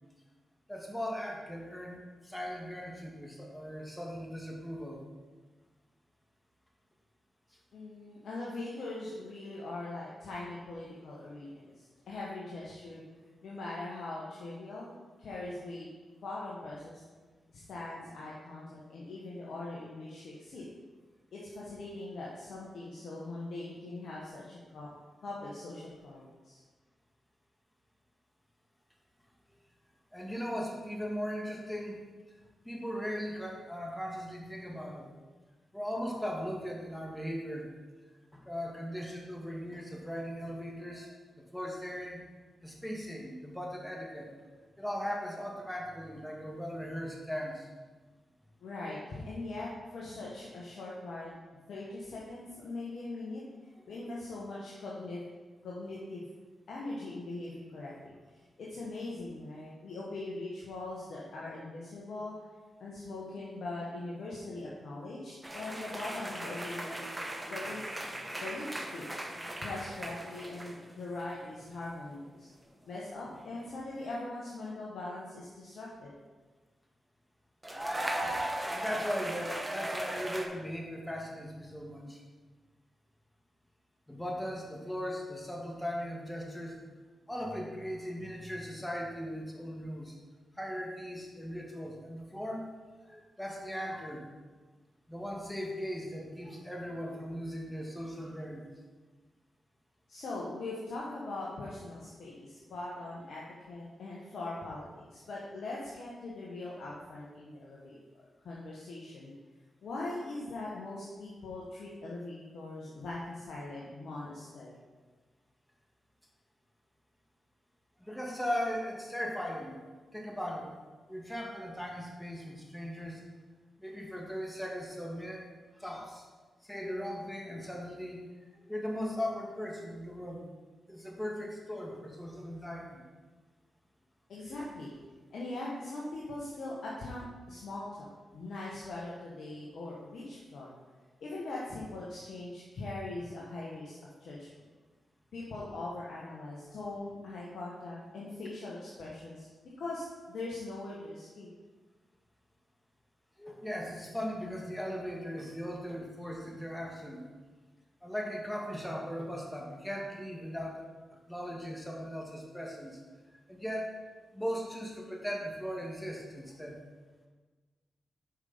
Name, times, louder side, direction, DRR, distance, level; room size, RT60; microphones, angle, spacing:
voice 1, 0.7-2.0 2.2-5.0 30.1-32.0 32.6-35.1 35.7-37.7 38.3-42.2 42.6-44.3 44.8-47.7 77.9-78.4 78.7-82.2 84.1-86.8 87.3-90.1 90.5-92.7 93.0-94.2 95.1-98.7 118.0-119.8 120.1-120.7 121.1-123.2 123.8-125.5 125.8-126.3 126.6-128.2 128.7-130.5 130.9-133.1 153.4-157.2 158.0-160.9 161.1-163.0 163.5-163.9 164.3-166.8, equal, 5° left, -1 dB, 1.9 m, -38 dB
voice 2, 7.7-13.0 13.4-15.9 16.2-17.0 17.5-20.6 21.3-24.9 25.2-26.6 48.6-51.3 51.7-53.4 53.9-55.2 55.6-56.2 56.7-58.1 58.6-62.4 62.8-67.0 67.5-68.1 68.4-69.1 69.6-72.5 72.9-76.1 100.1-109.3 109.8-114.8 134.3-135.0 135.3-140.7 141.2-144.5 145.3-149.5 149.8-151.5, left 2 dB, 75° left, -5 dB, 1.3 m, -41 dB
sound 1, 65.4-70.9 71.2-71.6 73.5-73.8 77.6-80.5, right 1 dB, 15° right, 1.2 m, -38 dB
6.4 x 5.2 x 5.1 m, 1.3 s
supercardioid pair, 45°, 0 cm